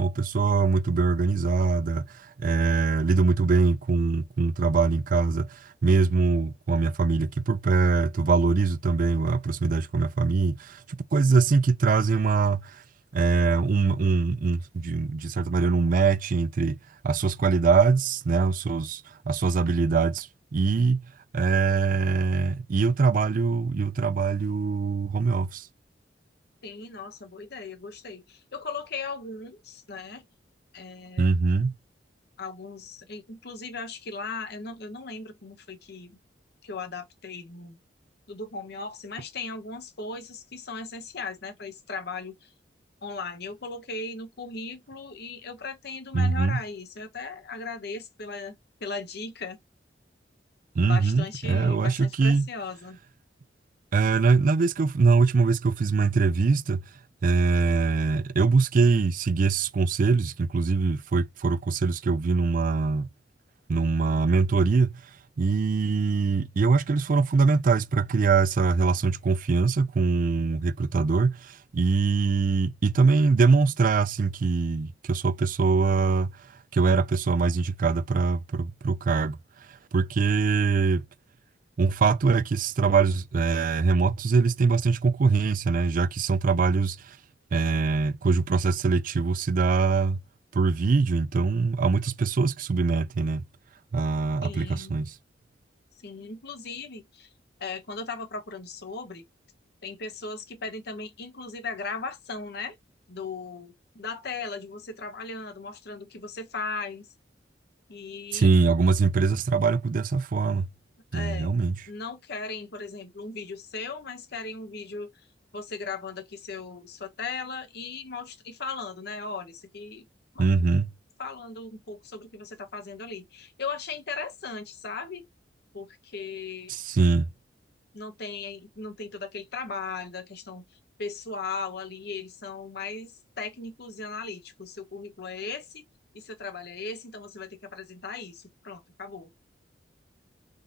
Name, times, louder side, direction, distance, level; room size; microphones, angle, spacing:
voice 1, 0.0-12.8 13.1-16.8 17.0-21.0 21.3-25.7 31.2-31.7 46.1-46.6 50.8-52.5 53.9-56.8 57.2-63.1 63.7-65.0 65.4-79.4 79.7-81.0 81.8-87.2 87.5-90.2 90.5-93.4 93.9-95.1 108.3-110.7 111.1-111.8 120.4-120.9 126.7-127.3, right 4 dB, 50° right, 0.4 m, -23 dB
voice 2, 26.6-30.3 30.7-31.3 32.4-36.2 36.6-37.8 38.3-42.5 43.0-49.6 50.8-53.0 94.4-95.0 96.0-97.3 97.6-99.2 99.8-102.8 103.1-107.1 107.9-108.5 111.1-111.5 111.9-115.1 115.5-120.1 120.3-120.4 121.2-125.3 125.7-126.7 127.9-130.6 131.0-135.8 136.1-139.3, left 4 dB, 65° left, 0.9 m, -37 dB
3.8 x 3.8 x 2.8 m
head